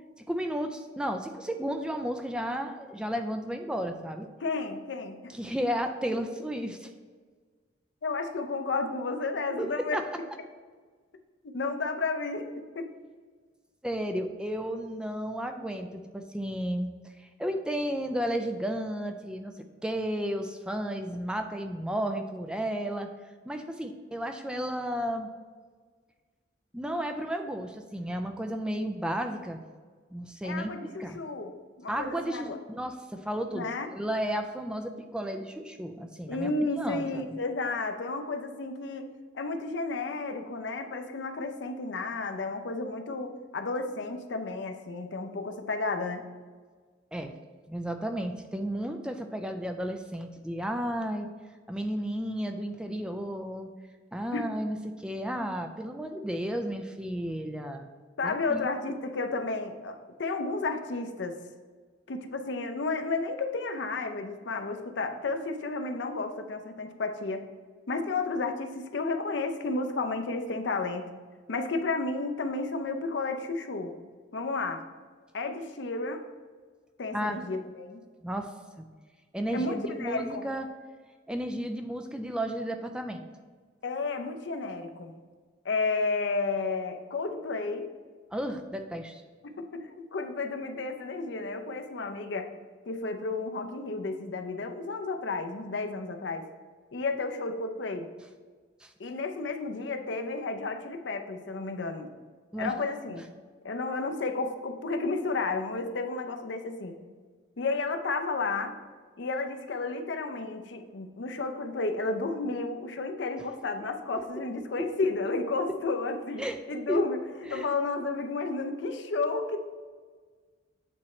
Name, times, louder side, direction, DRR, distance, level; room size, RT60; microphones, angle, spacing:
voice 1, 0.2-4.3 5.3-6.9 9.6-10.0 13.8-23.1 23.5-25.3 26.7-29.6 30.1-31.2 31.9-37.4 47.1-47.3 47.7-51.3 51.7-53.7 54.1-57.9 58.2-58.7 77.1-77.4 78.2-78.5 78.8-78.9 79.3-80.7 81.3-83.3 88.3-89.2 98.8-98.9 102.5-102.8 116.4-116.6 116.9-117.0 117.5-117.7, equal, 5° right, 6 dB, 0.3 m, -33 dB
voice 2, 4.4-5.2 8.0-10.0 11.4-12.9 30.4-32.6 33.5-33.9 36.3-39.1 39.3-46.2 54.3-54.4 58.2-61.4 62.1-67.5 67.9-71.1 71.5-73.9 74.3-74.8 75.3-76.2 77.0-78.0 79.5-80.4 83.8-85.1 85.6-87.9 89.4-92.5 92.9-96.4 96.9-98.1 99.0-102.1 102.6-103.3 103.6-107.0 107.6-108.7 109.2-117.2 117.5-119.6, left 3 dB, 65° left, 6 dB, 0.6 m, -32 dB
8.6 x 3.2 x 4.2 m, 1.5 s
head